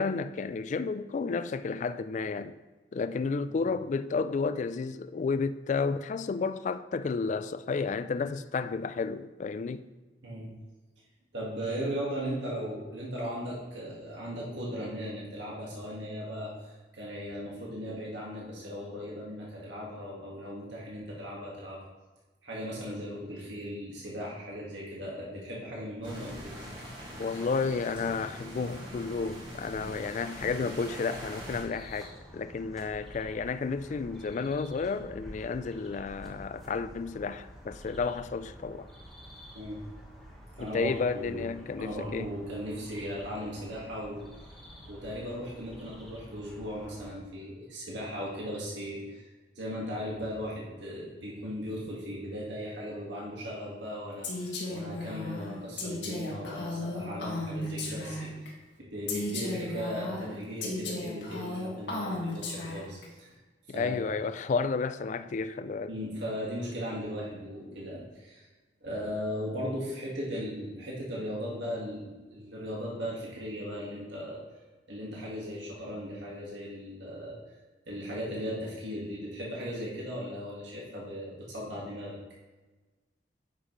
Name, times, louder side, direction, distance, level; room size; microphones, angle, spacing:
voice 1, 0.0-2.6 2.9-9.9 27.2-38.9 40.6-42.3 63.7-65.9, left 4 dB, 40° left, 0.3 m, -32 dB
voice 2, 11.3-21.8 22.4-26.5 39.5-39.8 40.6-41.5 41.8-44.3 44.8-49.2 49.6-63.3 63.7-63.9 65.9-68.5 68.8-74.4 74.9-77.4 77.9-82.2, equal, 75° right, 1.8 m, -37 dB
sound 1, 26.0-31.6, equal, 25° right, 1.9 m, -43 dB
sound 2, 31.5-47.1, equal, ahead, 1.3 m, -49 dB
Female speech woman speaking, 54.2-58.5 59.1-63.1, left 2 dB, 75° left, 1.9 m, -35 dB
9.5 x 6.1 x 3.1 m
head